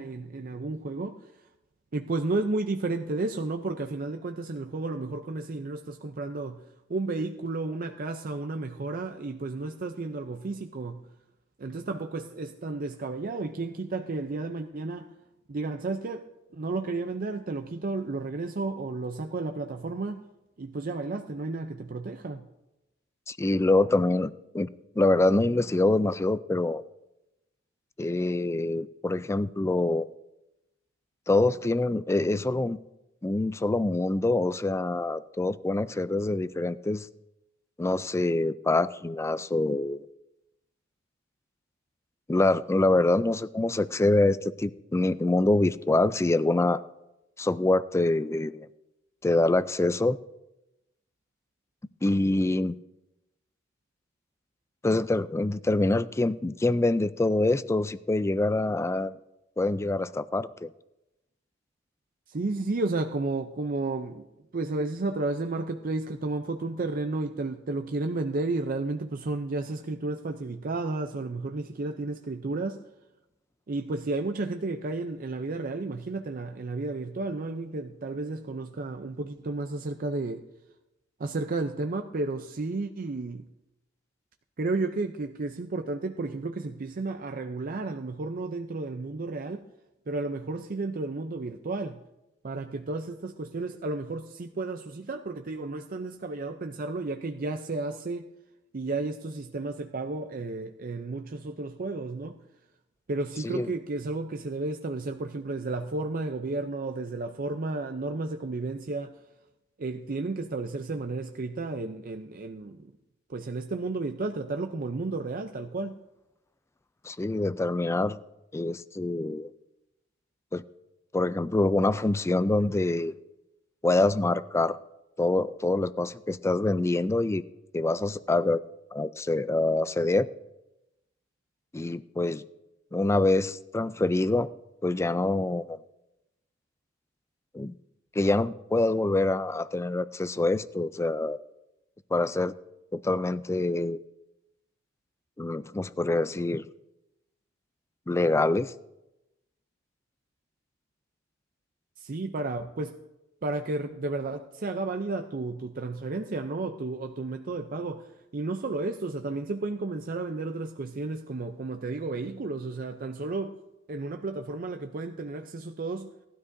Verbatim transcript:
en, en algún juego. Y pues no es muy diferente de eso, ¿no? Porque a final de cuentas en el juego a lo mejor con ese dinero estás comprando un vehículo, una casa, una mejora y pues no estás viendo algo físico. Entonces tampoco es, es tan descabellado. Y quién quita que el día de mañana digan, ¿sabes qué? No lo quería vender, te lo quito, lo regreso o lo saco de la plataforma y pues ya bailaste, no hay nada que te proteja. Sí, luego también, la verdad no he investigado demasiado, pero eh, por ejemplo, todos tienen, eh, es solo un, un solo mundo, o sea, todos pueden acceder desde diferentes, no sé, páginas o la, la verdad no sé cómo se accede a este tipo de mundo virtual, si alguna software te, te da el acceso y pues deter- determinar quién, quién vende todo esto, si puede llegar a, a- pueden llegar a estafarte. Sí, sí, sí, o sea, como, como, pues a veces a través de Marketplace que toman foto un terreno y te, te lo quieren vender y realmente pues son ya sea escrituras falsificadas o a lo mejor ni siquiera tiene escrituras. Y pues si hay mucha gente que cae en, en la vida real, imagínate en la, en la vida virtual, ¿no? Alguien que tal vez desconozca un poquito más acerca de, acerca del tema, pero sí creo yo que, que- que es importante, por ejemplo, que se empiecen a, a regular, a lo mejor no dentro del mundo real, pero a lo mejor sí dentro del mundo virtual, para que todas estas cuestiones a lo mejor sí puedan suscitar, porque te digo, no es tan descabellado pensarlo, ya que ya se hace y ya hay estos sistemas de pago eh, en muchos otros juegos, ¿no? Pero sí creo Sí, que, que es algo que se debe establecer, por ejemplo, desde la forma de gobierno, desde la forma, normas de convivencia, eh, tienen que establecerse de manera escrita en, en, en, pues en este mundo virtual, tratarlo como el mundo real, tal cual. sí, determinar, este, pues, por ejemplo, alguna función donde puedas marcar todo, todo el espacio que estás vendiendo y que vas a, s- a- a acce- a acceder y pues una vez transferido, pues ya no, que ya no puedas volver a, a tener acceso a esto, o sea, pues, para ser totalmente, mm, ¿cómo se podría decir? Legales. Sí, para, pues, para que de verdad se haga válida tu, tu transferencia, ¿no? O tu, o tu método de pago. Y no solo esto, o sea, también se pueden comenzar a vender otras cuestiones como, como te digo, vehículos, o sea, tan solo en una plataforma a la que pueden tener acceso todos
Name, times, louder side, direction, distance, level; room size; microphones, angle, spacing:
voice 1, 0.0-1.5 1.9-11.1 11.6-15.1 15.5-16.3 16.5-20.2 20.6-22.5 62.3-64.3 64.5-72.8 73.7-80.5 81.2-83.5 84.6-89.7 90.1-92.0 92.4-98.3 98.7-102.4 103.1-109.2 109.8-112.9 113.3-116.0 152.0-153.0 153.4-163.6 163.9-166.1, right 3 dB, 45° right, 0.5 m, -32 dB
voice 2, 23.3-24.7 25.0-26.8 28.0-30.1 31.3-32.8 33.2-37.1 37.8-40.1 42.3-46.8 47.4-48.7 49.2-50.2 52.0-52.8 54.8-59.2 59.6-60.7 103.4-103.7 117.0-118.2 118.5-119.5 120.5-120.6 121.1-123.1 123.8-124.8 125.2-127.4 127.7-128.6 128.9-130.3 131.7-132.4 132.9-134.5 134.8-135.8 137.5-137.7 138.2-141.4 142.1-142.5 142.9-144.0 145.4-146.6 148.1-148.7, left 2 dB, 15° left, 0.3 m, -25 dB
18.5 x 12.5 x 2.6 m
head